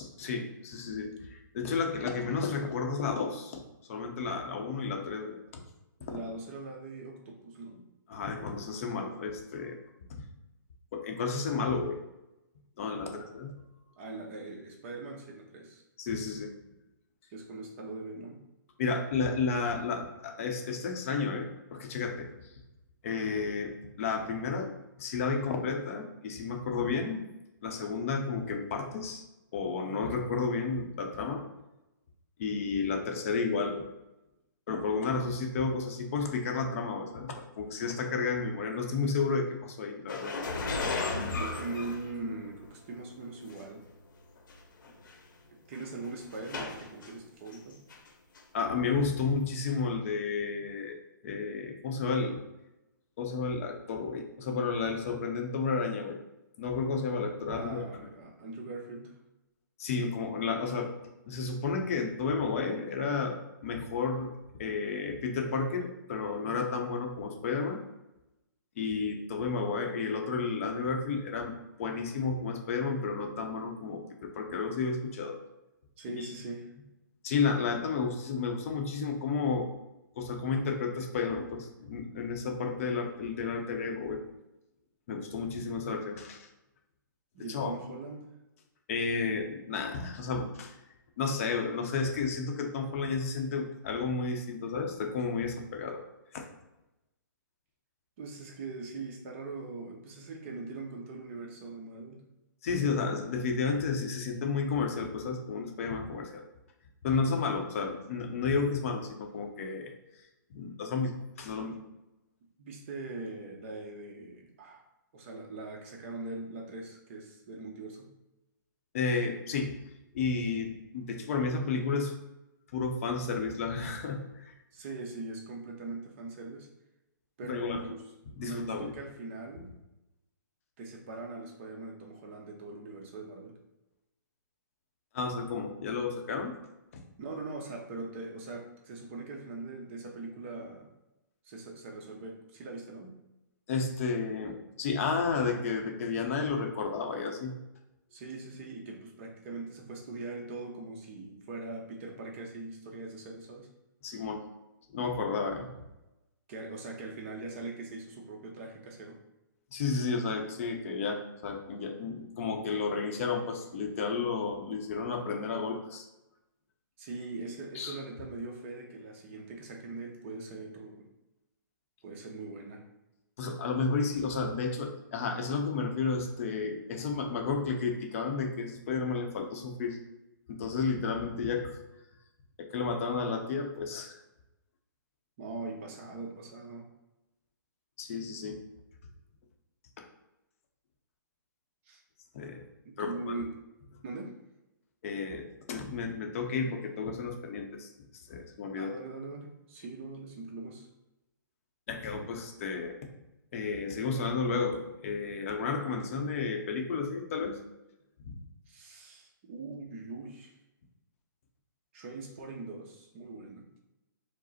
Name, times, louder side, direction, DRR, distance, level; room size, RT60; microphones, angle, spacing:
voice 1, 0.0-3.6 3.9-5.4 6.0-6.1 8.1-9.8 10.9-12.0 12.8-13.5 16.0-16.5 18.8-22.5 23.0-27.2 27.6-29.2 29.5-31.4 32.4-33.9 34.7-40.4 48.5-51.0 51.2-52.4 53.2-56.2 56.6-57.8 59.8-61.0 61.3-64.3 64.6-67.8 68.8-75.4 76.1-76.3 77.2-79.7 80.2-84.2 85.1-86.5 87.5-87.7 88.9-90.8 91.2-96.0 96.3-96.5 102.6-106.4 107.0-109.9 110.5-111.8 118.9-119.8 120.1-122.1 122.7-124.5 127.4-127.8 128.4-128.9 135.1-136.5 136.9-137.0 143.7-147.5 154.0-154.4 154.9-155.7 159.7-166.1 167.7-168.0 173.4-180.0 180.5-181.8 182.6-184.2 188.0-188.6 190.0-190.1 192.3-192.6 193.0-193.3 195.0-197.9 198.3-199.0 201.9-203.0 203.5-207.6 208.2-208.4, left 4 dB, 40° left, 3 dB, 0.7 m, -32 dB
voice 2, 6.1-7.9 13.0-13.2 14.0-15.8 17.3-18.4 41.3-43.8 45.5-47.8 57.5-59.2 76.0-76.7 87.3-88.3 98.2-102.2 112.6-114.8 115.1-118.1 124.7-126.7 127.4-128.0 128.4-129.8 130.8-133.6 137.2-140.9 141.4-143.2 148.1-153.7 156.5-159.2 167.0-171.1 172.0-172.8 185.4-186.9 191.9-192.0 192.8-193.5 194.0-194.3 198.8-200.9 208.7-210.5 211.9-213.7, right 3 dB, 35° right, 2 dB, 0.8 m, -41 dB
sound 1, 40.1-42.7 43.5-43.6 44.5-44.6 44.8-45.1 45.7-47.1 47.5-48.1 48.3-48.4 49.7-49.8, left 3 dB, 70° left, 1.0 m, -35 dB
4.9 x 2.0 x 4.1 m, 0.95 s
hypercardioid pair, 155°, 11 cm